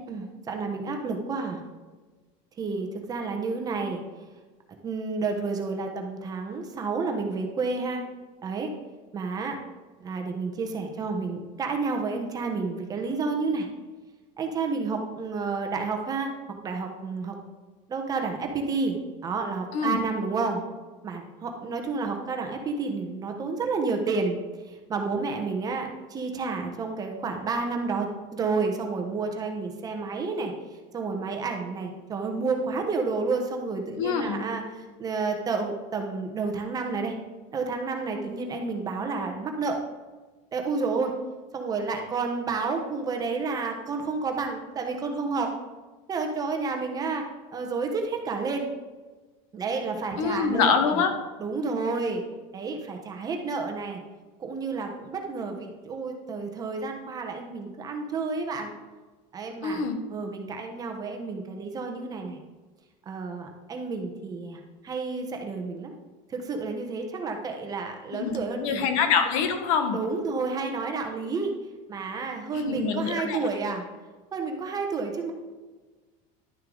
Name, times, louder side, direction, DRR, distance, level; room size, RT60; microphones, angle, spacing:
voice 1, 0.1-1.6 2.6-4.0 4.8-8.0 8.4-8.7 9.1-9.6 10.0-13.7 14.4-16.3 16.6-17.4 17.9-20.6 21.0-24.4 24.7-30.5 30.9-34.6 35.0-37.1 37.5-39.8 40.5-41.1 41.5-45.5 46.1-47.3 47.5-48.7 49.5-51.0 51.4-52.2 52.5-54.0 54.4-58.7 59.3-59.8 60.1-62.4 63.1-65.9 66.3-68.8 69.9-71.5 71.9-73.8 74.3-75.3, right 4 dB, 20° right, 3 dB, 1.0 m, -30 dB
voice 2, 34.0-34.4 50.2-51.1 59.6-60.0 68.1-70.0 72.5-73.4, left 6 dB, 75° left, 7 dB, 1.3 m, -25 dB
11.0 x 6.6 x 3.9 m, 1.3 s
cardioid pair, 160°, 17 cm